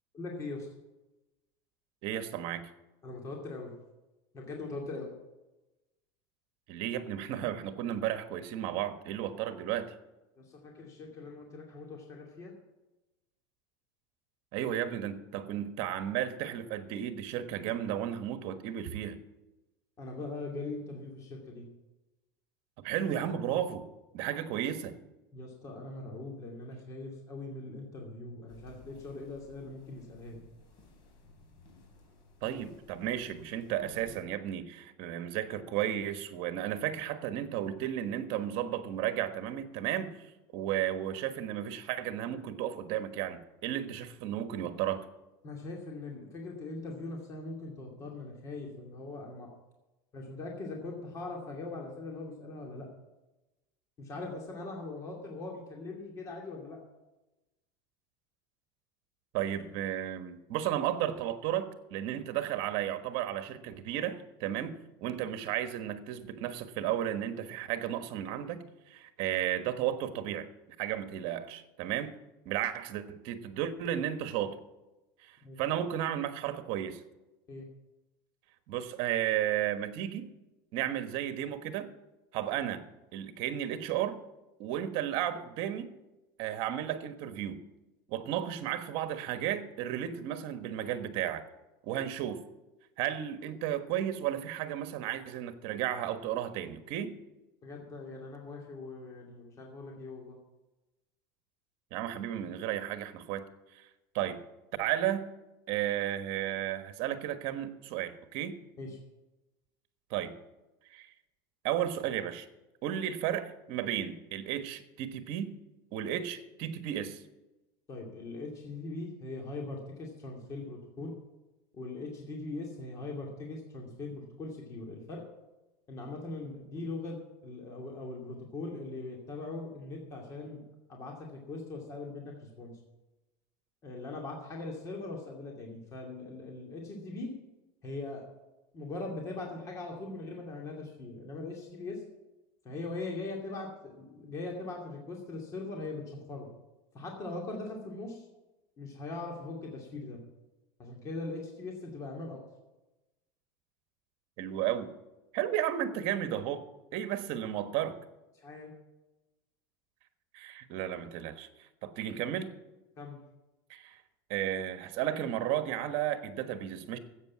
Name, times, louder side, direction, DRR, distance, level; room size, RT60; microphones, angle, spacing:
voice 1, 0.1-0.7 3.0-3.7 4.3-5.1 10.4-12.5 20.0-21.7 25.3-30.4 45.4-49.5 50.1-52.9 54.0-56.8 75.4-75.6 77.5-77.7 97.6-100.4 108.8-109.0 117.9-121.1 121.7-125.2 125.9-130.6 130.9-132.8 133.8-137.3 137.8-138.2 138.7-142.0 142.6-146.5 146.9-148.2 148.8-150.2 150.8-152.4 158.3-158.7 163.0-163.2, left 3 dB, 30° left, 0 dB, 2.5 m, -41 dB
voice 2, 2.0-2.7 6.7-9.9 14.5-19.2 22.8-23.8 24.1-24.9 32.4-45.1 59.3-70.5 70.8-72.1 72.4-74.6 75.2-77.0 78.7-80.3 80.7-81.9 82.3-82.9 83.1-84.2 84.6-85.9 86.4-87.6 88.1-91.4 91.8-92.4 93.0-97.1 101.9-103.4 103.7-103.9 104.1-104.4 104.8-105.3 105.7-108.6 110.1-110.4 110.9-111.1 111.6-112.5 112.8-115.5 115.9-117.2 154.4-154.9 155.3-156.6 156.9-158.0 160.3-162.5 163.7-164.0 164.3-167.0, right 11 dB, 60° right, 9 dB, 1.3 m, -33 dB
sound 1, 28.5-34.2, left 3 dB, 50° left, 4.2 m, -56 dB
13.0 x 8.5 x 7.4 m, 1.0 s
supercardioid pair, 140°, 11 cm